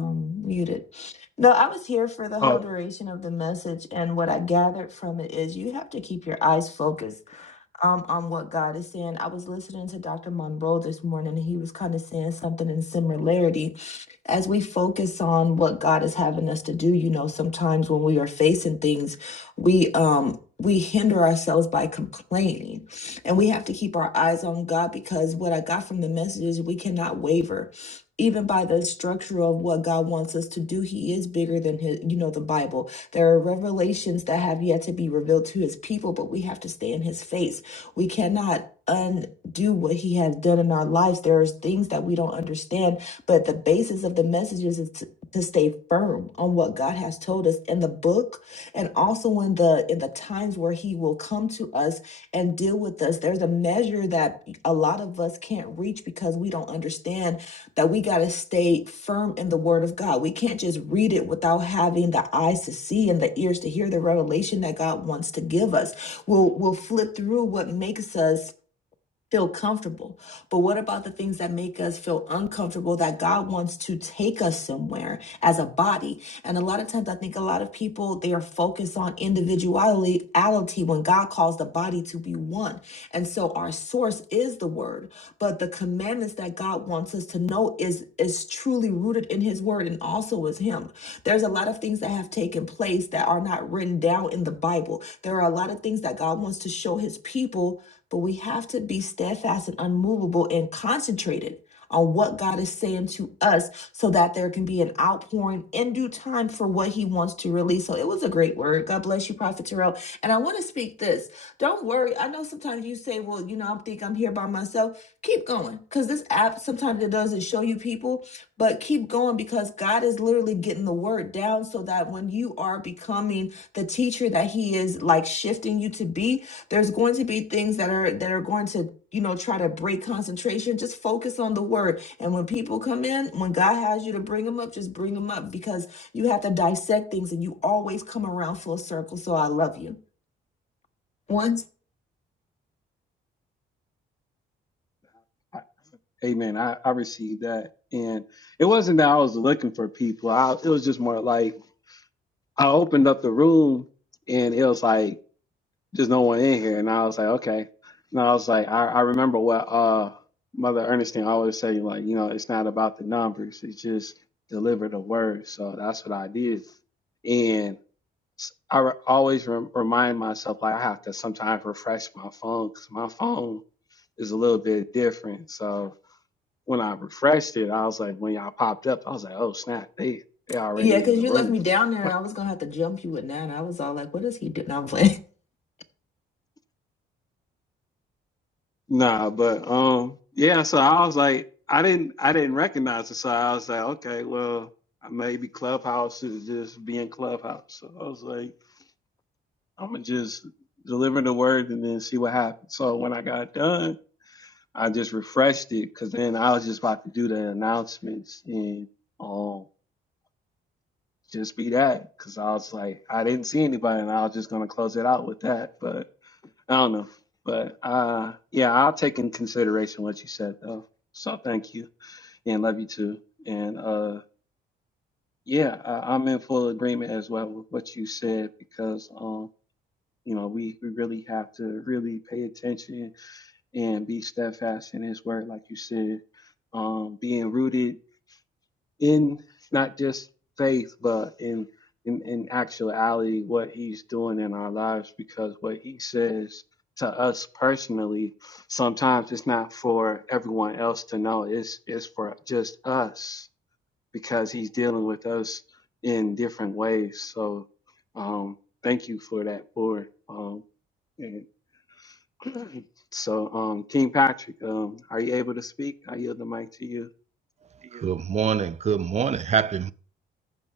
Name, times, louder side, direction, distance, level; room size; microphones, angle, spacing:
voice 1, 0.0-45.1 45.3-68.5 69.3-101.6 101.9-140.0 141.3-141.6 180.8-185.2, left 5 dB, 35° left, 1.0 m, -25 dB
voice 2, 146.2-151.5 151.9-152.0 152.6-153.9 154.3-155.2 155.9-160.2 160.5-164.1 164.5-166.6 167.2-167.8 168.4-173.6 174.2-175.9 176.7-180.2 180.5-181.5 182.0-182.1 188.9-191.4 191.7-194.7 195.0-198.5 199.8-200.4 200.8-204.0 204.3-204.5 204.7-208.9 209.2-209.6 211.3-216.0 216.7-217.1 217.5-220.8 221.1-223.2 223.5-224.2 225.5-229.5 230.3-233.5 233.7-236.2 236.7-238.0 239.0-239.4 239.7-240.3 240.6-241.7 242.1-246.6 247.0-253.5 254.2-255.6 256.0-257.6 258.2-258.6 258.8-260.6 261.2-261.4 262.0-262.1 262.4-262.8 263.1-267.1, left 3 dB, 20° left, 0.6 m, -25 dB
voice 3, 267.9-269.9, right 7 dB, 35° right, 0.5 m, -25 dB
14.5 x 5.5 x 3.4 m
cardioid pair, 90°, 20 cm